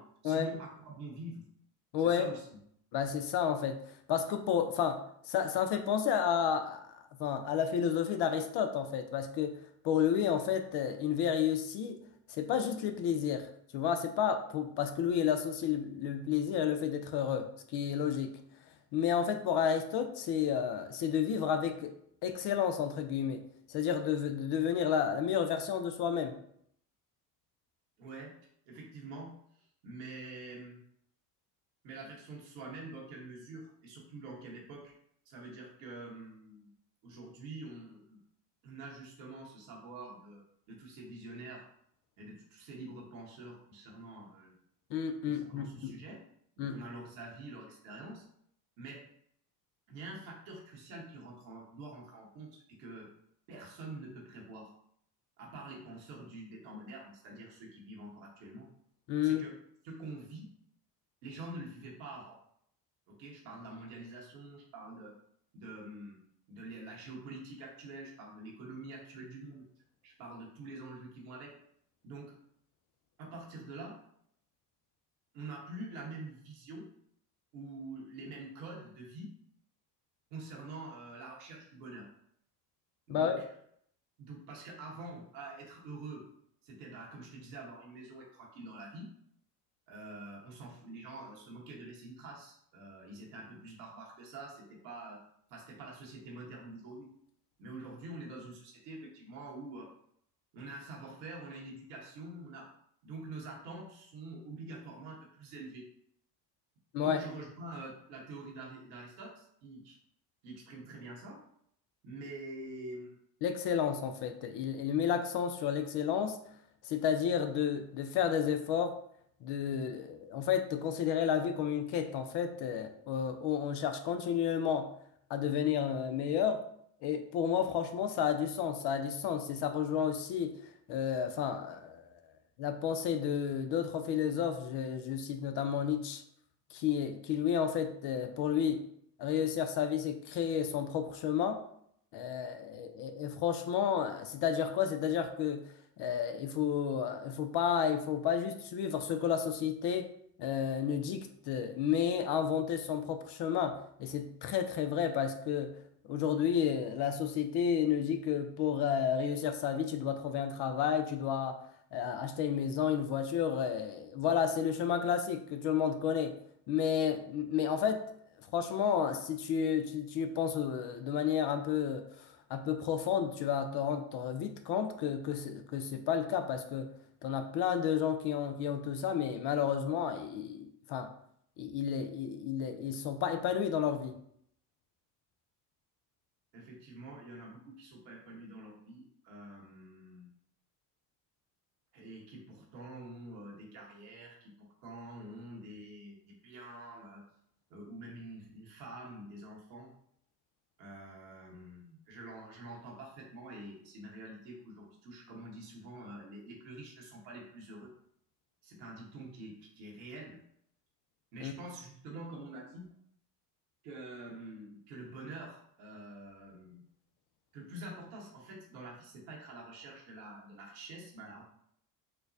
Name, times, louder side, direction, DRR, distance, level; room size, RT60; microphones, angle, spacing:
voice 1, 0.0-1.4 2.0-2.5 28.0-28.4 28.7-30.8 31.8-34.9 35.2-36.7 37.0-38.2 38.6-41.6 42.2-44.6 45.2-46.2 46.6-48.2 48.8-49.0 49.9-53.1 53.5-54.7 55.4-58.7 59.2-59.5 59.8-60.5 61.2-62.4 63.1-65.1 65.5-66.2 66.5-69.6 70.0-71.5 72.0-72.4 73.2-74.0 75.3-76.9 77.5-79.3 80.3-82.1 83.1-83.5 84.2-86.2 86.6-89.1 89.9-95.2 95.5-97.1 97.6-99.9 100.5-102.7 103.0-105.9 107.0-110.0 110.4-111.4 112.0-113.2 186.5-190.3 191.9-197.2 197.7-199.9 200.8-207.9 208.6-210.4 211.3-212.9 213.8-216.8 217.5-221.4, right 2 dB, 80° right, -2 dB, 1.2 m, -46 dB
voice 2, 1.9-2.3 2.9-3.8 4.1-6.8 7.2-9.6 9.8-12.0 12.3-13.5 13.7-18.3 18.9-21.9 22.2-23.4 23.7-26.4 44.9-46.0 46.6-46.8 59.1-59.5 83.1-83.4 106.9-107.2 113.4-116.4 116.8-119.0 119.4-124.9 125.3-126.6 127.0-130.6 130.9-132.0 132.6-136.2 136.7-138.8 139.2-141.6 142.1-145.7 146.0-150.1 150.4-155.7 156.1-161.6 161.9-166.4 166.7-168.1 168.5-176.9 177.2-181.1 181.6-184.1 211.4-211.5, left 8 dB, 55° left, 7 dB, 0.6 m, -31 dB
4.4 x 2.2 x 2.5 m, 0.68 s
hypercardioid pair, 65°, 50 cm